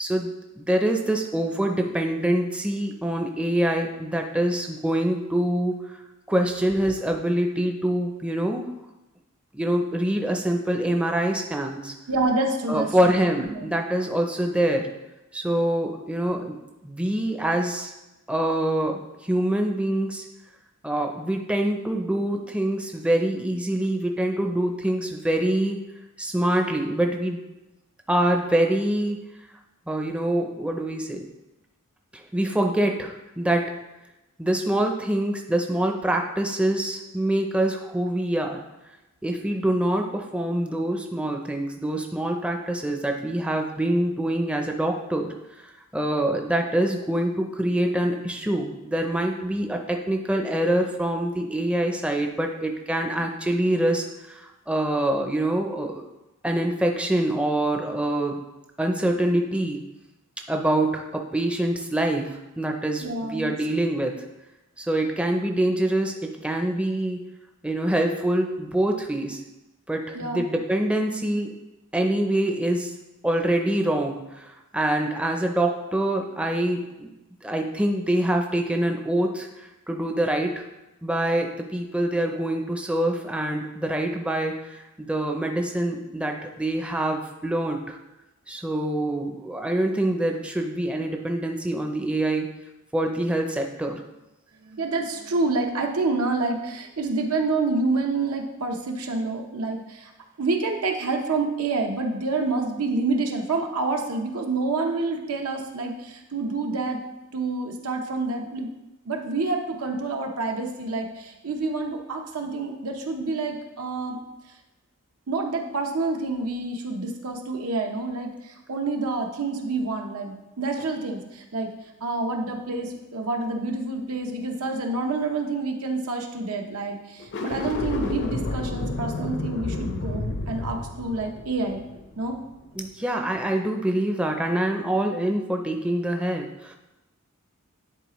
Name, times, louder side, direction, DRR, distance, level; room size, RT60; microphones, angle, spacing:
voice 1, 0.0-6.0 6.3-8.7 9.5-11.9 12.7-14.9 15.3-16.6 16.8-17.9 18.3-20.3 20.8-25.8 26.2-27.4 28.1-29.2 29.9-31.3 32.1-33.8 34.4-38.6 39.2-45.3 45.6-56.0 56.4-58.4 58.8-59.8 60.5-62.3 62.6-64.2 64.8-67.2 67.6-69.4 69.9-71.5 71.9-72.9 73.2-77.1 77.4-80.6 81.0-88.0 88.5-92.5 92.9-94.0 132.8-136.7, right 1 dB, 5° right, 2 dB, 0.5 m, -25 dB
voice 2, 12.1-13.6 63.0-63.5 70.1-70.4 94.6-100.1 100.4-107.0 107.3-108.7 109.0-114.2 115.3-121.7 122.0-131.8 132.2-132.4, right 3 dB, 80° right, 2 dB, 0.9 m, -28 dB
sound 1, 127.2-132.5, left 2 dB, 55° left, 0.6 m, -31 dB
10.0 x 4.1 x 3.0 m, 0.99 s
head